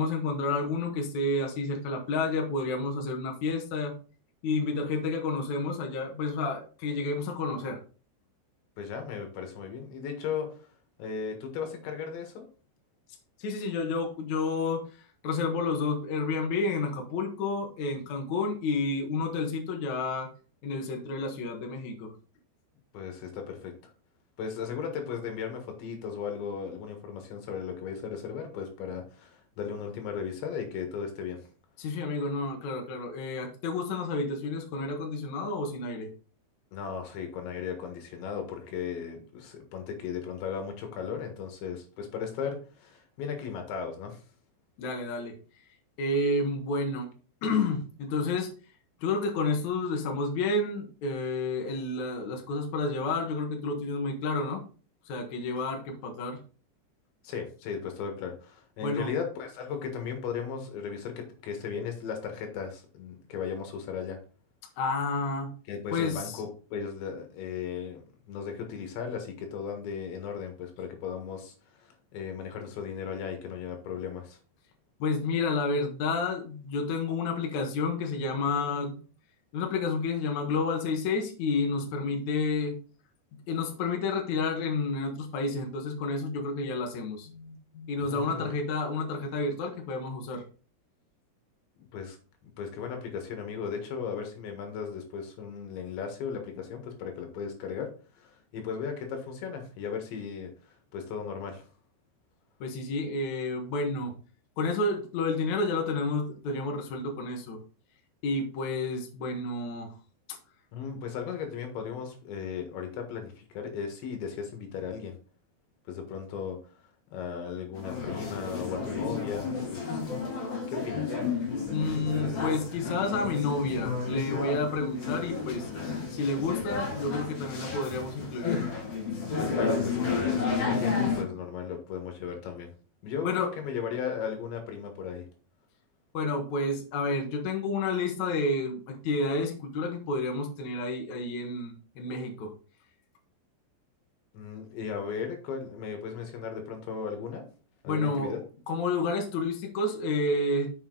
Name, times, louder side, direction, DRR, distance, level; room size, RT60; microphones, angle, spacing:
voice 1, 0.0-3.9 4.4-7.8 13.4-14.9 15.2-20.3 20.6-22.1 31.8-36.1 44.8-45.3 46.0-47.1 47.4-48.5 49.0-54.6 55.1-56.4 58.8-59.1 64.8-65.5 65.9-66.4 75.0-79.0 79.5-82.8 83.5-90.4 102.6-104.1 104.6-107.6 108.2-109.9 121.7-125.7 126.1-128.6 133.2-133.5 136.1-142.5 147.9-148.4 148.7-150.7, left 3 dB, 60° left, 2 dB, 2.0 m, -30 dB
voice 2, 8.8-10.7 11.0-12.5 22.9-23.7 24.4-31.4 32.0-32.1 36.7-44.2 57.2-64.2 65.7-74.4 88.0-88.5 91.8-92.2 92.6-97.9 98.2-101.7 110.7-115.2 115.9-116.6 117.1-120.1 120.7-121.2 129.4-132.7 133.0-135.3 144.3-147.5 147.8-148.4, left 7 dB, 75° left, 4 dB, 3.8 m, -36 dB
sound 1, 117.7-131.2, left 5 dB, 40° left, 2.8 m, -32 dB
7.0 x 6.8 x 3.9 m, 0.37 s
omnidirectional pair, 5.3 m